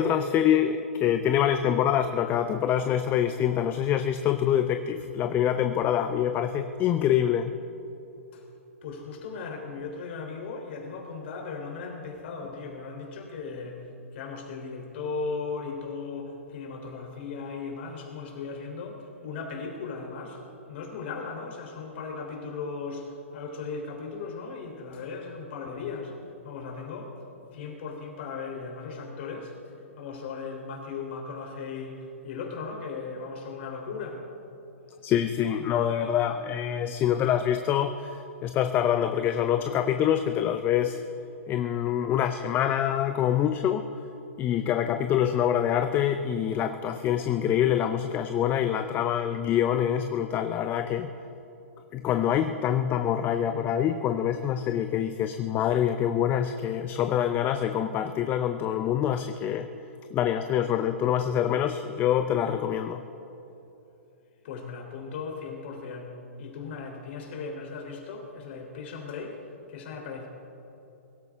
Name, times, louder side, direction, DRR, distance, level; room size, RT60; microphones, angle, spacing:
voice 1, 0.0-7.5 35.0-41.0 41.5-43.9 44.4-51.1 51.9-59.7 60.1-63.0, left 10 dB, 25° left, 9 dB, 0.6 m, -25 dB
voice 2, 8.8-20.4 20.7-26.1 26.4-27.2 27.5-34.3 64.4-69.4 69.7-70.3, left 4 dB, 55° left, 1 dB, 3.6 m, -37 dB
23.0 x 13.0 x 3.7 m, 2.9 s
hypercardioid pair, 125°, 8 cm